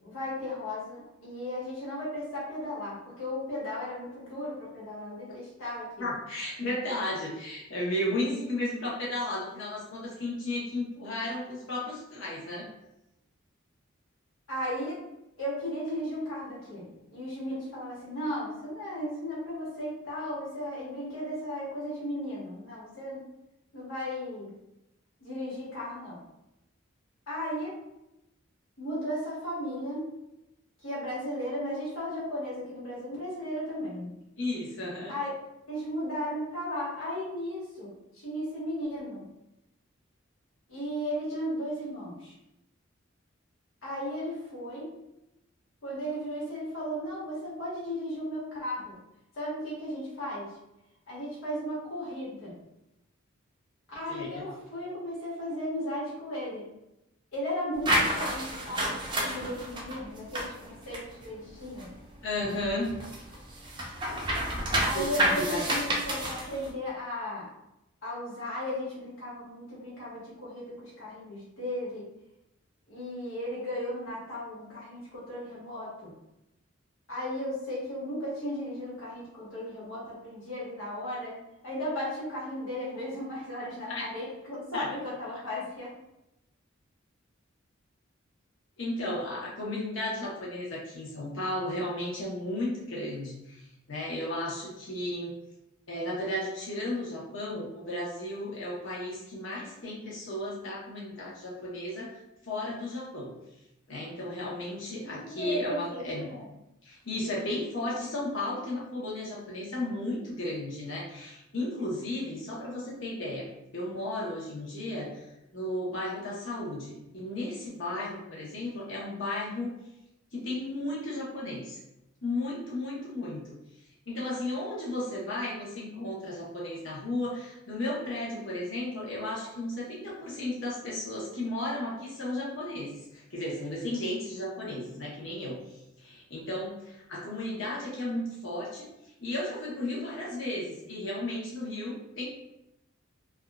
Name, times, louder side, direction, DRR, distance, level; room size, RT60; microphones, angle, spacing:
voice 1, 0.0-6.1 14.5-15.0 15.4-23.2 23.7-24.5 25.2-26.2 27.3-27.7 28.8-30.1 30.8-34.1 35.1-35.3 35.7-39.2 40.7-42.3 43.8-44.9 45.8-48.9 49.3-50.5 51.1-52.5 53.9-56.6 57.3-61.9 64.8-67.5 68.0-72.1 72.9-76.1 77.1-81.4 81.6-85.9 105.0-106.5, equal, 85° left, -7 dB, 1.4 m, -35 dB
voice 2, 6.0-12.7 34.4-35.1 54.1-54.5 62.2-62.9 64.9-65.6 83.9-84.1 84.7-84.9 88.8-95.4 95.9-102.2 102.4-103.3 103.9-106.4 106.8-115.3 115.5-119.7 120.3-121.8 122.2-123.4 124.1-138.9 139.2-142.3, left 1 dB, 70° left, -5 dB, 0.9 m, -34 dB
sound 1, 57.8-62.1 62.4-66.7, right 1 dB, 25° right, 0.5 m, -30 dB
3.5 x 2.4 x 2.3 m, 0.89 s
head